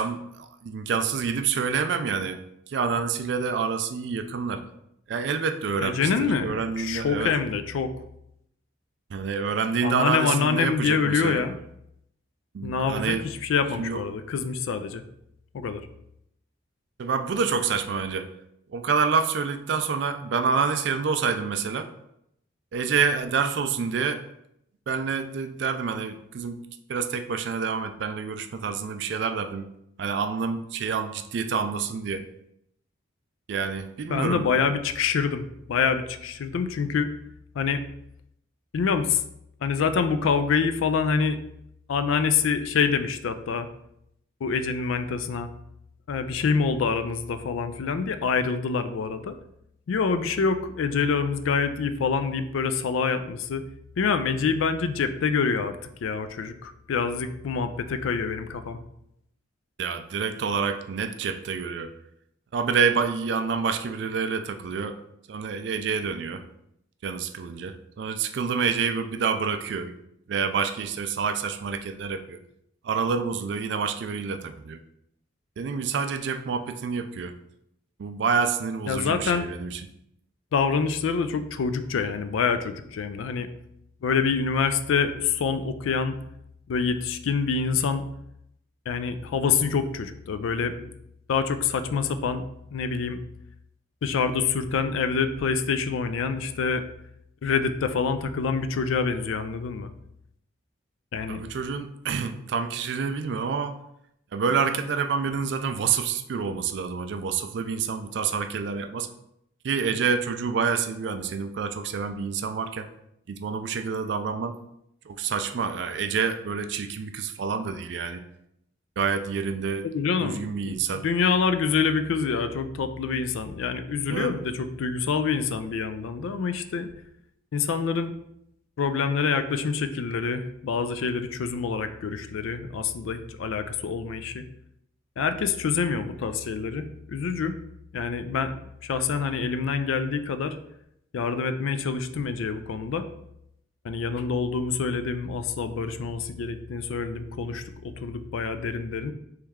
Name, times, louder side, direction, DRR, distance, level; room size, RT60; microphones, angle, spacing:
voice 1, 0.0-2.4 2.7-4.6 5.1-6.1 6.4-7.3 9.1-11.4 12.5-13.3 13.7-14.0 17.0-18.3 18.7-21.9 22.7-24.2 24.9-26.6 26.9-29.7 30.0-32.2 33.5-34.5 59.8-61.9 62.5-65.0 65.3-66.4 67.0-69.9 70.3-72.4 72.8-74.8 75.6-77.3 78.0-79.8 101.3-103.8 104.3-109.1 109.6-112.9 113.3-114.5 115.0-118.2 119.0-119.9 120.2-121.0 124.1-124.3, right 5 dB, 60° right, 8 dB, 0.3 m, -27 dB
voice 2, 5.8-7.9 9.8-11.5 12.6-13.2 13.5-15.0 15.5-15.8 34.1-37.1 37.6-37.8 38.7-39.2 39.6-41.4 41.9-43.7 44.4-45.5 46.1-49.4 49.9-53.6 54.0-58.8 78.9-79.5 80.5-83.5 84.0-86.2 86.7-88.0 88.9-90.9 91.3-93.2 94.0-96.8 97.4-99.9 101.1-101.4 119.8-120.7 121.0-126.9 127.5-128.1 128.8-134.4 135.2-137.6 137.9-138.6 138.8-140.6 141.1-143.1 143.8-149.1, left 5 dB, 80° left, 10 dB, 0.3 m, -26 dB
3.4 x 3.1 x 3.5 m, 0.77 s
head